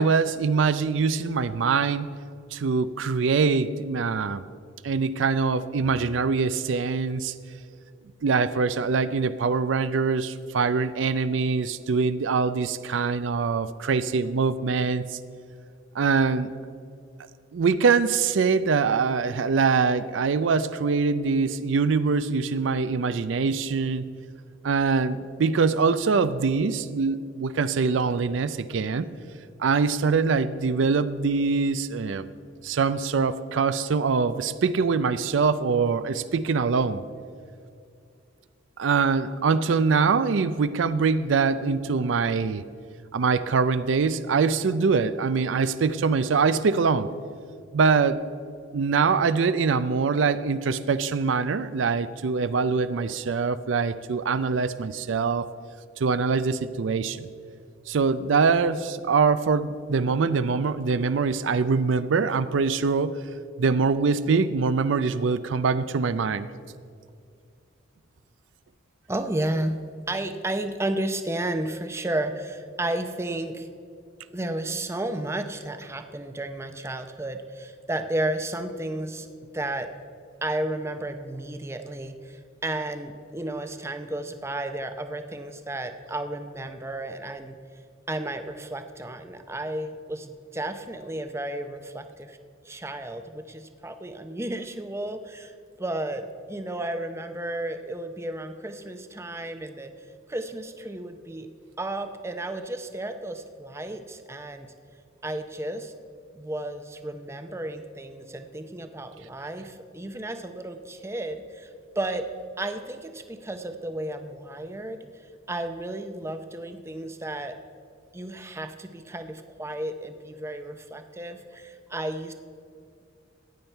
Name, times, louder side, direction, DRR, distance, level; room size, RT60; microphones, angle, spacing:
voice 1, 0.0-2.1 2.5-4.4 4.8-7.3 8.2-15.2 15.9-16.5 17.5-24.0 24.6-29.1 29.6-32.3 32.6-37.0 38.8-42.6 43.1-47.1 47.7-48.3 48.7-55.5 56.0-57.3 57.9-63.2 63.6-66.5, right 5 dB, 75° right, 13 dB, 0.4 m, -23 dB
voice 2, 69.1-69.7 70.1-73.7 74.3-79.3 79.5-79.9 80.4-87.6 88.1-92.4 92.6-99.9 100.3-101.5 101.8-104.7 105.2-105.9 106.3-111.7 112.0-112.3 112.6-115.1 115.5-117.6 118.1-122.3, right 1 dB, 15° right, 8 dB, 0.6 m, -33 dB
14.5 x 9.5 x 4.4 m, 2.3 s
head